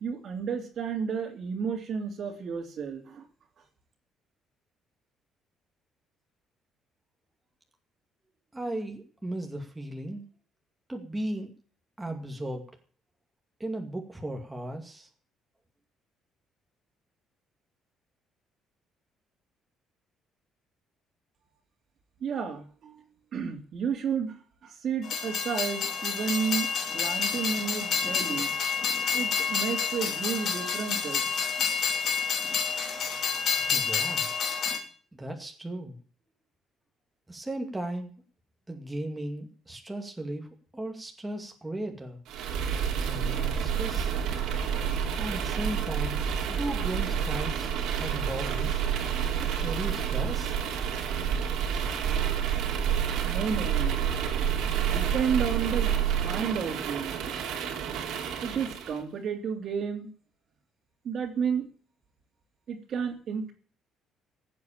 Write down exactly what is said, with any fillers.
You understand the emotions of yourself. I miss the feeling to being absorbed in a book for hours. Yeah, you should sit aside even twenty minutes daily. It makes a huge difference. Yeah, that's true. The same time, the gaming, stress relief, or stress creator, stress, and same time, two brain scans of the body reduce stress. No, no, no. Depend on the kind of game. If it's competitive game, that means it can in-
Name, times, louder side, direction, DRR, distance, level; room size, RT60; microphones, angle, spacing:
voice 1, 0.0-3.2 22.2-23.0 23.3-28.6 29.1-31.2 53.2-54.0 54.8-55.9 56.2-57.2 58.4-60.1 61.0-61.7 62.7-63.5, right 6 dB, 50° right, 5 dB, 3.1 m, -32 dB
voice 2, 8.5-10.2 10.9-11.5 12.0-12.6 13.6-15.1 33.6-34.3 35.1-36.0 37.3-38.1 38.7-42.2 43.0-44.1 45.2-47.7 48.0-48.8 49.4-50.5, right 1 dB, 10° right, 2 dB, 2.4 m, -36 dB
Train, 25.0-34.8, left 6 dB, 50° left, 3.5 m, -29 dB
sound 1, 42.3-59.0, right 8 dB, 80° right, 3.3 m, -29 dB
15.5 x 8.6 x 8.8 m, 0.43 s
cardioid pair, 140°, 0 cm